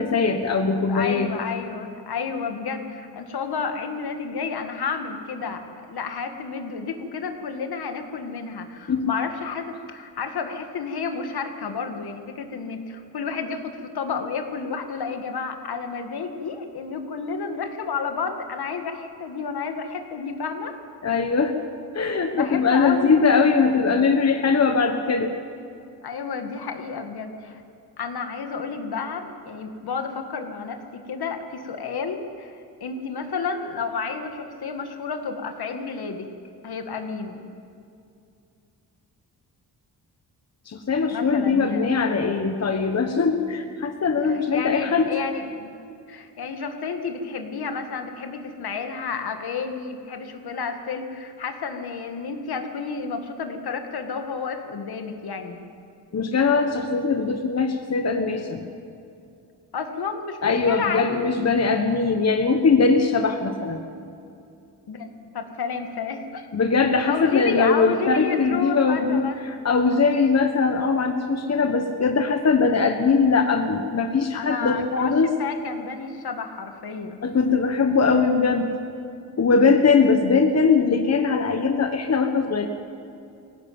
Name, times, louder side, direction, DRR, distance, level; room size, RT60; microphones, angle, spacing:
voice 1, 0.0-1.3 8.9-9.1 21.0-21.5 21.9-25.3 40.7-45.1 56.1-58.7 60.4-63.9 66.5-75.3 77.2-78.7 79.4-82.7, left 4 dB, 40° left, 6 dB, 1.3 m, -21 dB
voice 2, 0.8-5.6 5.9-20.7 22.3-23.3 26.0-27.6 28.0-30.8 31.1-36.3 36.6-37.4 41.1-41.9 44.3-45.7 46.1-55.6 59.7-61.3 64.9-66.5 67.0-69.5 74.3-75.1 75.4-77.2, left 5 dB, 65° left, 6 dB, 2.1 m, -31 dB
20.0 x 17.0 x 8.9 m, 2.6 s
cardioid pair, 105°, 40 cm